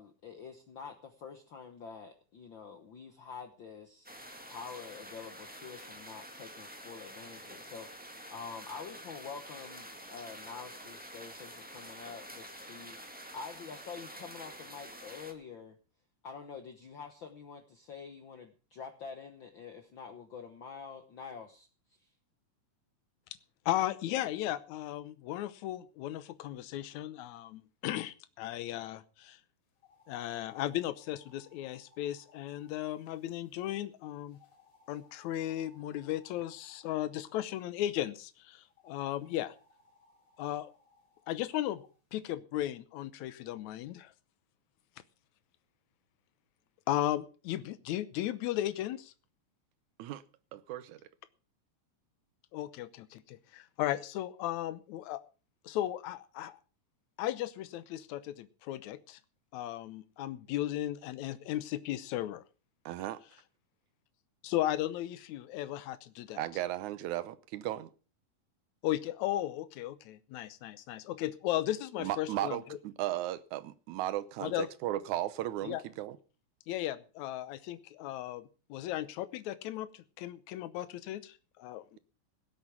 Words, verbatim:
It's not the first time that, you know, we've had this power available to us and not taking full advantage of it. So um, I just want to welcome uh, Niles to the stage. Thanks for coming up. Let's see. Ivy, I saw you coming off the mic earlier. I don't know. Did you have something you wanted to say? You want to drop that in? If not, we'll go to Miles. Niles. Uh, yeah, yeah. Um, wonderful, wonderful conversation. Um, I, uh, uh, I've been obsessed with this A I space, and um, I've been enjoying um, Entre Motivator's uh, discussion on agents. Um, yeah. Uh, I just want to pick your brain, Entre, if you don't mind. Um, you do you do you build agents? Of course I do. Okay, okay, okay, okay. All right. So, um, uh, so I, I, I just recently started a project. Um, I'm building an M C P server. Uh huh. So I don't know if you ever had to do that. I got a hundred of them. Keep going. Oh, you can. Oh, okay, okay. Nice, nice, nice. Okay. Well, this is my Mo- first model. Uh, uh, model context model. protocol for the room. Yeah. Keep going. Yeah, yeah. Uh, I think uh, was it Anthropic that came up to came came about with it. Uh,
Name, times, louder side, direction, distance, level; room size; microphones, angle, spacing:
voice 1, 0.0-4.2 4.5-7.9 8.3-15.8 16.2-21.7 22.0-22.1, left 6 dB, 85° left, 1.0 m, -47 dB
sound 1, 4.0-15.3, equal, 5° right, 0.7 m, -48 dB
voice 2, 23.7-29.4 30.1-34.4 34.9-39.5 40.4-40.7 41.3-41.8 42.1-44.1 46.9-49.1 52.5-55.2 55.6-56.6 57.2-59.2 59.5-62.4 64.4-66.4 68.8-72.6 74.4-74.7 75.7-75.8 76.7-81.8, left 13 dB, 70° left, 2.0 m, -36 dB
sound 2, 29.8-33.7 34.3-37.6 38.7-41.9, left 2 dB, 50° left, 4.1 m, -65 dB
voice 3, 50.5-51.0 62.9-63.2 66.4-67.9 72.0-76.2, right 14 dB, 70° right, 2.1 m, -36 dB
17.0 x 8.2 x 5.8 m
omnidirectional pair, 3.9 m